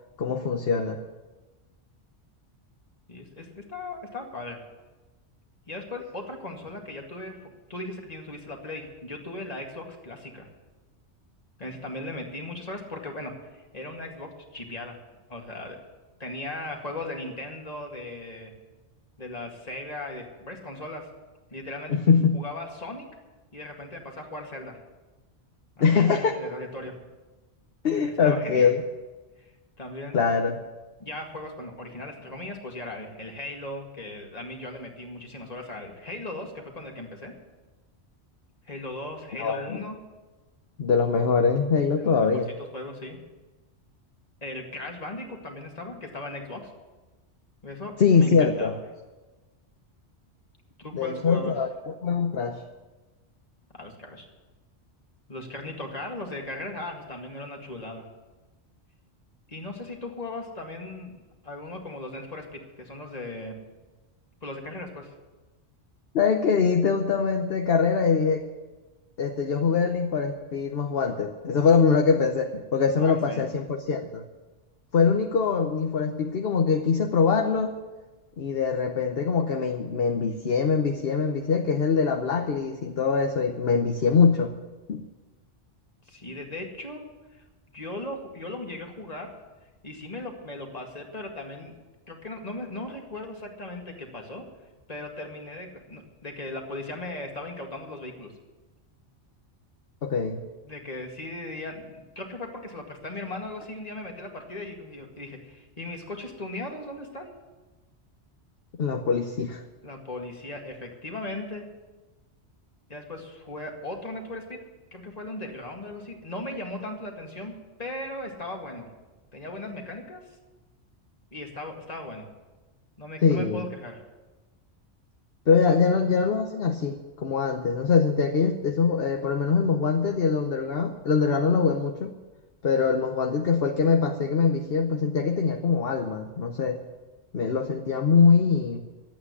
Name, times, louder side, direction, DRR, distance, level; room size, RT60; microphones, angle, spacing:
voice 1, 0.2-1.0 21.9-22.4 25.8-26.4 27.8-28.8 30.1-30.6 39.4-39.8 40.8-42.5 48.0-48.7 50.9-52.6 66.1-68.5 69.2-74.2 74.9-77.7 78.4-84.5 84.9-85.0 100.0-100.4 108.8-109.6 123.2-123.6 125.5-132.1 132.6-136.8 137.3-138.8, left 5 dB, 60° left, 4 dB, 1.1 m, -23 dB
voice 2, 3.1-4.6 5.7-10.5 11.6-15.0 15.3-15.8 16.2-18.5 19.2-21.1 21.5-21.9 22.3-23.1 23.5-24.8 25.8-27.0 28.2-28.7 29.4-29.5 29.8-30.2 31.0-37.3 38.7-40.0 42.0-42.4 42.7-43.2 44.4-46.7 47.6-48.8 50.8-51.5 53.7-54.3 55.3-58.1 59.5-61.1 61.4-63.6 64.4-65.1 73.0-73.4 86.1-87.0 87.3-87.4 87.7-89.3 89.8-91.7 92.1-94.5 94.9-98.3 100.6-107.3 109.8-111.6 112.9-114.6 114.9-117.5 117.8-118.9 119.3-120.2 121.3-122.3 123.0-124.0 125.6-126.1, left 2 dB, 35° left, 1 dB, 2.2 m, -38 dB
12.5 x 8.6 x 9.6 m, 1.2 s
omnidirectional pair, 1.2 m